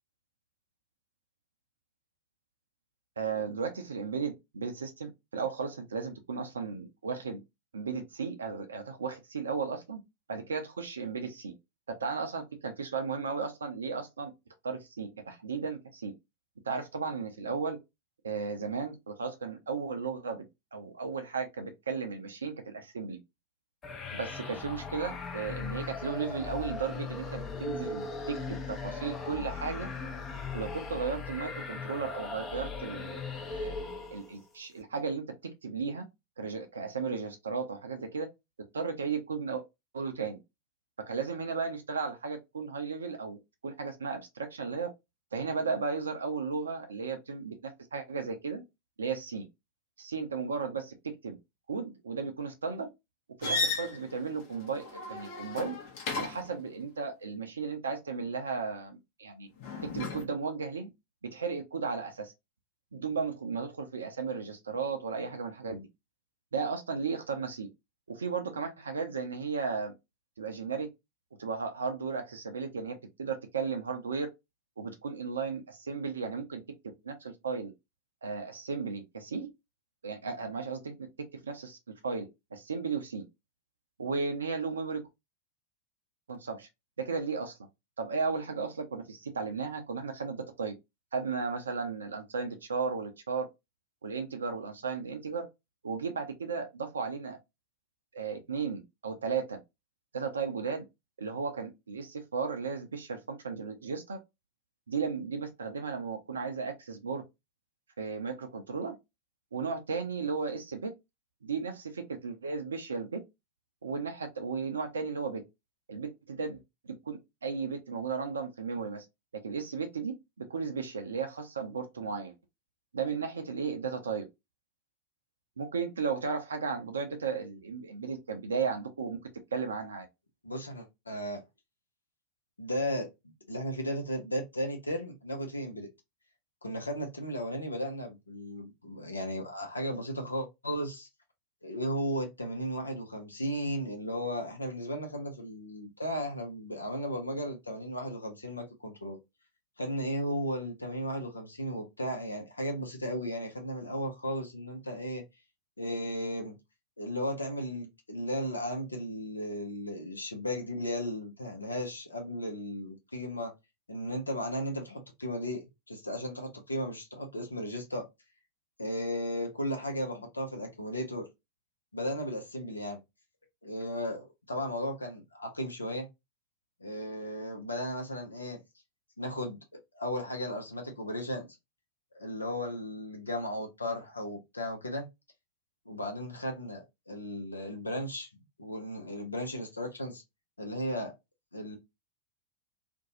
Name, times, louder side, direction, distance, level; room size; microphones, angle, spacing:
voice 1, 3.2-7.4 7.7-10.0 10.3-11.5 11.9-14.3 14.6-16.1 16.6-17.8 18.2-20.4 20.7-23.2 24.1-29.9 30.5-33.2 33.5-33.8 34.1-36.1 36.4-38.3 38.7-39.6 39.9-40.4 41.1-44.9 45.3-48.6 49.0-49.5 50.0-51.4 51.7-52.9 53.4-55.8 56.1-59.5 59.8-60.9 61.2-62.3 62.9-65.9 66.5-67.7 68.1-69.9 70.4-70.9 71.4-74.3 74.8-76.6 77.0-77.7 78.2-79.5 80.0-81.1 81.3-83.2 84.0-85.0 86.3-86.7 87.0-87.6 88.0-90.7 91.1-93.5 94.0-95.5 95.8-97.4 98.1-99.6 100.1-100.8 101.2-104.2 104.9-107.2 108.0-109.0 109.5-110.9 111.4-113.2 113.8-115.4 115.9-119.1 119.4-122.3 122.9-124.3 125.6-129.2 129.5-130.1, right 5 dB, 70° right, 0.5 m, -35 dB
sound 1, 23.8-34.4, left 4 dB, 20° left, 0.6 m, -38 dB
sound 2, 53.4-56.6 59.6-60.2, left 3 dB, 45° left, 0.8 m, -35 dB
voice 2, 130.4-131.4 132.6-135.9 136.6-141.1 141.6-149.2 149.8-155.2 155.8-156.6 157.0-163.5 163.9-168.1 168.8-171.3 171.9-173.0 173.6-176.1 176.8-178.6 179.2-179.6 179.9-181.5 182.1-185.1 185.9-188.3 188.6-190.2 190.6-191.1 191.5-191.8, equal, 80° left, 0.6 m, -35 dB
2.5 x 2.2 x 2.6 m
figure-of-eight pair, 90°, 0 cm